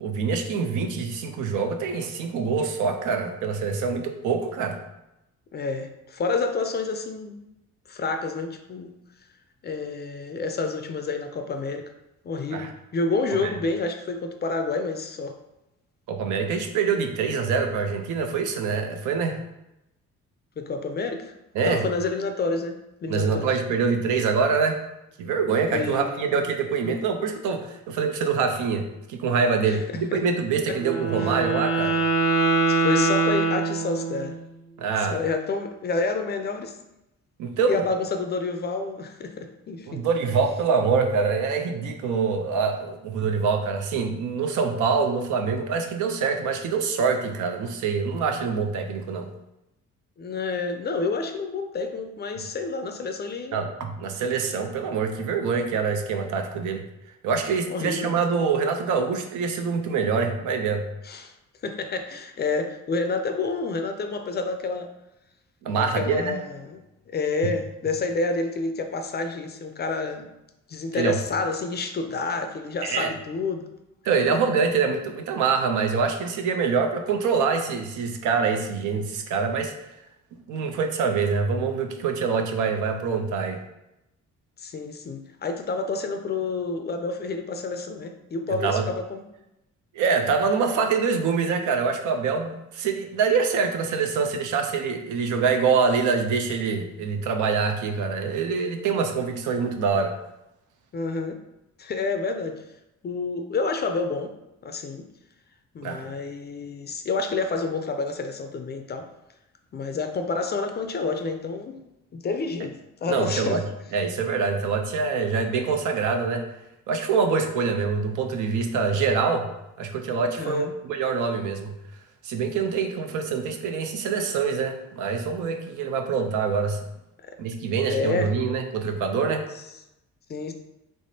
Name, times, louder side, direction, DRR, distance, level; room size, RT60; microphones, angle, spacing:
voice 1, 0.0-4.8 12.5-12.7 13.3-13.5 16.1-19.4 21.5-21.9 23.1-24.8 25.2-32.0 34.8-35.2 37.4-37.8 39.9-49.3 53.5-56.8 57.2-60.9 65.6-66.4 71.0-71.2 72.8-73.1 74.1-79.7 80.5-83.6 88.5-88.8 89.9-100.2 105.8-106.1 113.1-113.6 113.9-116.4 116.9-119.5 119.8-121.7 122.2-126.8 127.4-129.4, right 5 dB, 80° right, 5 dB, 0.6 m, -25 dB
voice 2, 5.5-7.3 7.9-8.9 9.6-11.9 12.2-15.4 20.6-21.3 21.6-23.5 25.7-26.3 26.8-27.0 29.7-29.8 30.1-30.2 30.7-30.8 32.7-34.4 35.1-36.7 37.7-40.0 50.2-53.6 57.7-58.1 61.0-61.3 61.6-64.9 65.7-66.8 67.1-70.3 70.7-73.7 74.2-74.4 84.6-89.2 100.9-101.4 101.8-102.6 103.0-104.3 104.6-105.1 105.7-109.1 109.7-111.8 112.1-113.6 120.4-120.8 127.2-127.4 127.9-128.3 130.3-130.5, left 3 dB, 35° left, 7 dB, 0.4 m, -29 dB
Wind instrument woodwind instrument, 30.8-34.4, right 3 dB, 30° right, 1.0 m, -23 dB
3.4 x 3.1 x 2.7 m, 0.89 s
cardioid pair, 90°, 30 cm